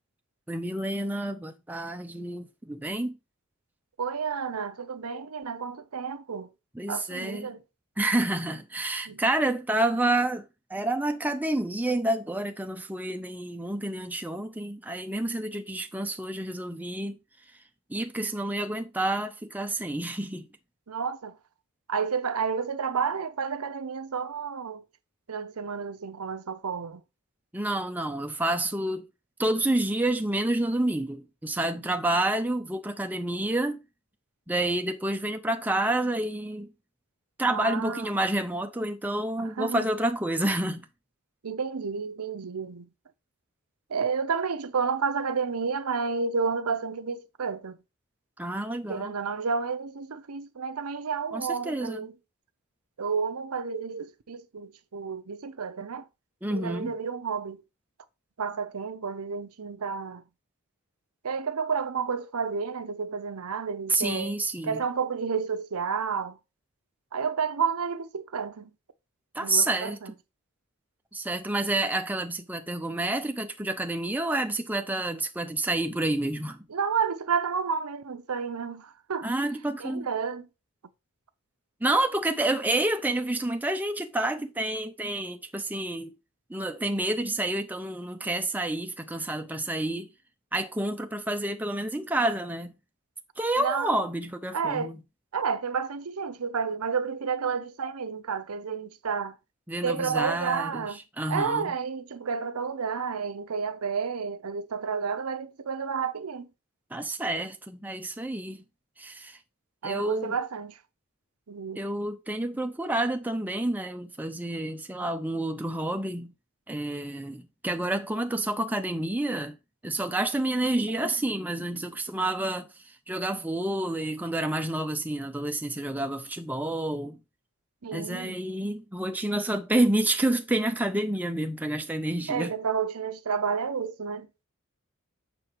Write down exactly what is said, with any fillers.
Oi, Milena, boa tarde, tudo bem? Oi, Ana, tudo bem, menina? Quanto tempo? Tá Pois é. sumida. Cara, eu tava. Era na academia ainda agora, que eu não fui nem ontem nem anteontem. Aí, mesmo sendo dia de descanso hoje, eu resolvi ir, porque senão eu não ia aguentar ficar sem. Nossa, aí você, fa- aí você trabalha e faz academia só no final de semana, assim, com a sua folga. Não, não, eu faço todos os dias, menos no domingo. Eu saio do trabalho, vou pra academia, daí depois venho pra casa e trabalho um pouquinho mais Ah, remoto, então vou fazer outra coisa. entendi, entendi. É, eu também, tipo, eu não faço academia, mas eu ando bastante de bicicleta. Ah, Querendo legal. ou não, já é um exercício físico, né? E também já é um Com hobby pra certeza. mim. Eu amo fazer exercício físico, tipo, bicicleta, né? E também já Uhum. vira um hobby, passatempo, às vezes a gente não tá. É, quer procurar alguma coisa pra fazer, né? Tá sem fazer nada, ele quer, Sim, quer ser sim. um pouco de rede social. Aí eu pego e vou andar de bicicleta. Tá Eu gosto certo. bastante. Certo, mas é aquela bicicleta ergométrica, tipo de academia, ou é bicicleta, bicicleta de sair por aí mesmo? Não, é bicicleta normal mesmo, isso aí mesmo. Ah, que Nem bacana. dá. Não, é porque te- eu, ei, eu tenho visto muita gente, tá? Que tem, tem, tipo assim, no- tem medo de sair, ou então não, não quer sair, fica cansado pra sair. Aí compra pra fazer, pelo menos em casa, né? Que é um Não, hobby, de qualquer é, forma. é, tem bastante gente que faz isso, mas eu prefiro aquela de sair mesmo, em casa. Quer dizer, a gente tá, Ver quer ir pra novos tal lugar. ares. É, Aham. aí, tipo, quer ir pra tal lugar, aí não quer ir a pé, às vezes tá atrasado, vai de bicicleta vai rapidinho. Tá certo, é isso aí. Aí eu gostei Eu bastante. Uhum. Eu tenho procurado também, né, fazer, sei lá, algum outro hobby. É, que agora, como eu tô só com academia, eu só gasto a minha energia assim, mas antes eu costumava jogar vôlei, quando eu era mais nova, assim, na adolescência eu jogava futebol. Mas Sim. aí, a rotina só permite que eu tenha academia mesmo pra gastar É, que energia. essa rotina de trabalho é osso, né?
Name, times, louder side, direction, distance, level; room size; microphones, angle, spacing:
voice 1, 0.5-3.2 6.7-7.5 8.0-17.2 17.9-20.5 27.5-29.1 29.4-33.8 34.5-36.7 37.4-40.9 48.4-49.1 51.3-52.1 56.4-56.9 63.9-64.8 69.3-70.0 71.1-76.7 79.2-80.1 81.8-86.1 86.5-90.1 90.5-92.7 93.4-95.0 99.7-101.7 106.9-108.6 109.0-109.4 109.8-110.4 111.7-116.3 116.7-119.6 119.8-127.2 127.9-132.5, right 1 dB, 10° right, 0.6 m, -29 dB
voice 2, 4.0-6.5 6.9-7.6 9.1-9.2 20.9-21.4 21.9-24.8 25.3-27.0 37.5-38.1 39.4-39.9 41.4-42.9 43.9-47.8 48.9-52.1 53.0-56.0 56.5-57.6 58.4-60.2 61.2-64.3 64.6-66.4 67.1-68.7 69.4-70.1 76.7-79.3 79.8-80.5 93.6-94.0 94.5-94.9 95.3-99.4 99.8-101.0 101.3-106.5 109.8-110.8 111.5-111.8 127.8-128.4 132.3-134.3, right 6 dB, 85° right, 0.7 m, -31 dB
6.8 x 4.4 x 5.0 m
head